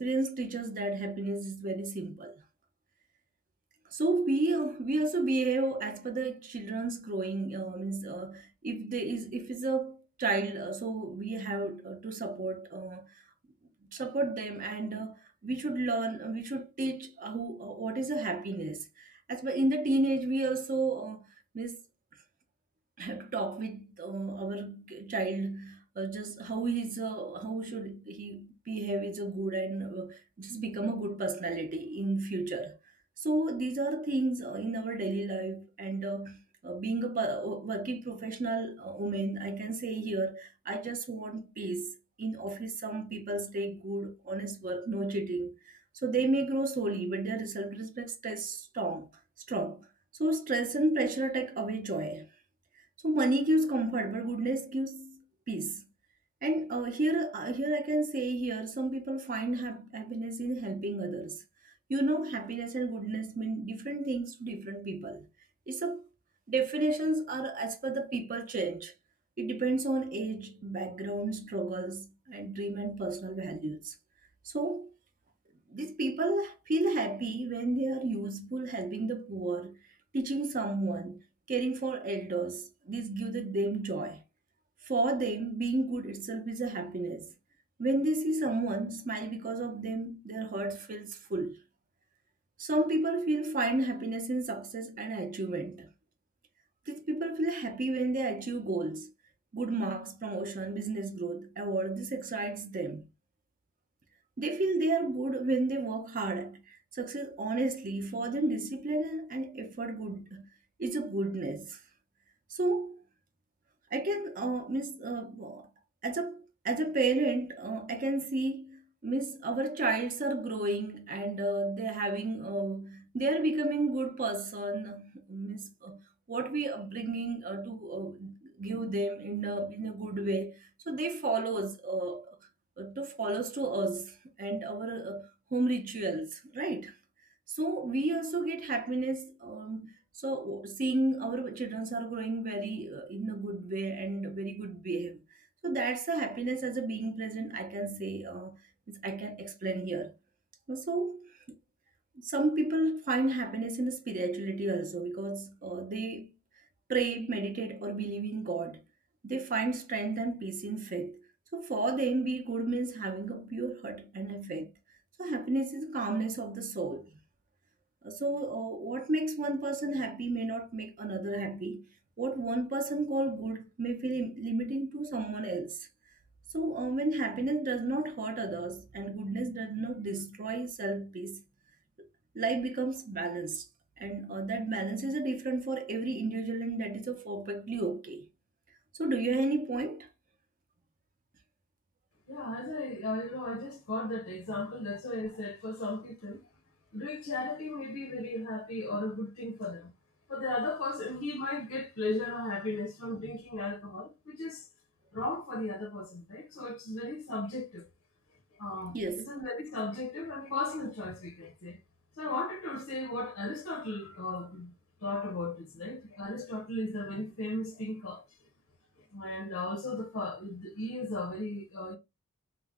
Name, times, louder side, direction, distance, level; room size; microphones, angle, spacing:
voice 1, 0.0-2.3 3.9-13.1 13.9-21.3 21.5-21.8 23.0-32.8 33.2-49.1 49.5-49.8 50.2-52.3 53.0-55.2 55.5-55.9 56.4-61.4 61.9-65.3 65.7-66.0 66.5-68.9 69.4-73.9 74.4-74.9 75.7-79.8 80.1-81.2 81.5-84.2 84.8-87.3 87.8-91.6 92.6-95.9 96.9-99.1 99.5-103.1 104.4-110.5 110.8-111.8 112.5-113.0 113.9-115.7 116.0-126.0 126.3-132.4 132.8-136.9 137.5-139.9 140.2-145.2 145.6-148.6 148.9-150.1 150.7-151.3 152.2-156.3 156.9-158.8 159.2-161.2 161.5-164.7 165.2-167.1 168.0-171.8 172.2-175.8 176.5-181.4 182.3-183.6 184.0-188.3 189.0-190.1 208.9-209.2, right 2 dB, 40° right, 0.5 m, -32 dB
voice 2, 192.3-196.4 196.9-199.9 200.3-204.7 205.1-207.9 208.6-211.8 212.2-214.7 215.0-218.2 219.1-222.0, left 2 dB, 75° left, 0.6 m, -36 dB
2.5 x 2.0 x 3.4 m
head